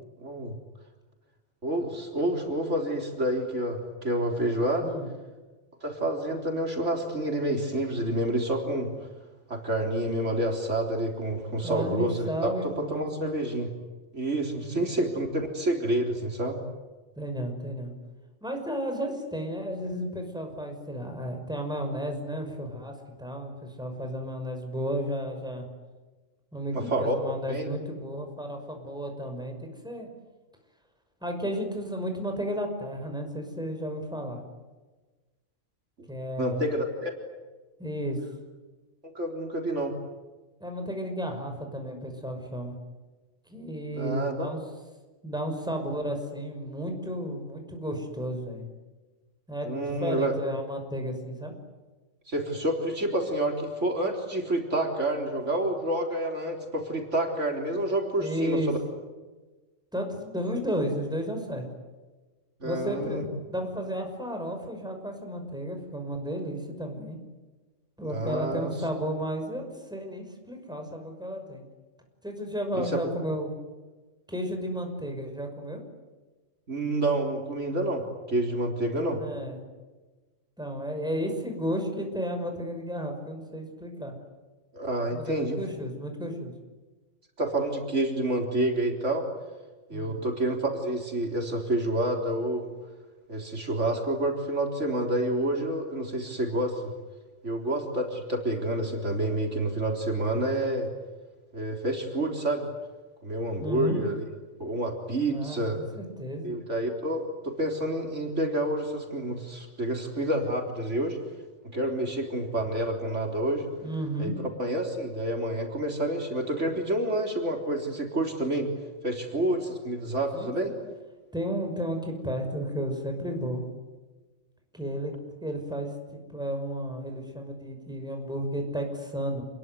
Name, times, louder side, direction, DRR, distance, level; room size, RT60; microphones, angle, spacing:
voice 1, 0.2-0.6 1.6-4.9 5.8-8.9 9.5-13.7 14.1-16.6 26.7-27.2 27.5-27.7 36.4-37.1 39.0-39.9 43.9-44.5 49.6-50.3 52.3-58.8 62.6-63.2 68.1-68.7 72.7-72.9 76.7-78.0 78.3-79.2 84.7-85.6 87.4-89.3 89.9-92.7 93.3-96.9 97.4-100.9 101.5-102.7 103.2-104.2 104.6-105.8 106.4-111.2 111.7-113.7 114.2-114.3 114.6-118.7 119.0-120.7, right 1 dB, 70° right, 2 dB, 4.1 m, -28 dB
voice 2, 4.8-5.1 11.6-13.3 14.6-15.0 17.2-17.9 18.4-25.7 26.5-30.1 31.2-34.4 36.1-36.6 37.8-38.2 40.6-42.7 43.5-44.6 45.2-48.6 49.5-51.5 58.2-58.7 59.9-61.6 62.6-67.2 68.0-71.6 72.2-73.5 74.3-75.8 79.1-79.6 80.6-84.1 85.1-86.5 89.9-90.2 103.6-104.0 105.3-106.5 113.8-114.3 120.3-120.7 121.3-123.6 124.7-125.1 125.4-129.4, equal, 5° right, 4 dB, 5.9 m, -33 dB
28.5 x 22.0 x 9.5 m, 1.2 s
omnidirectional pair, 1.3 m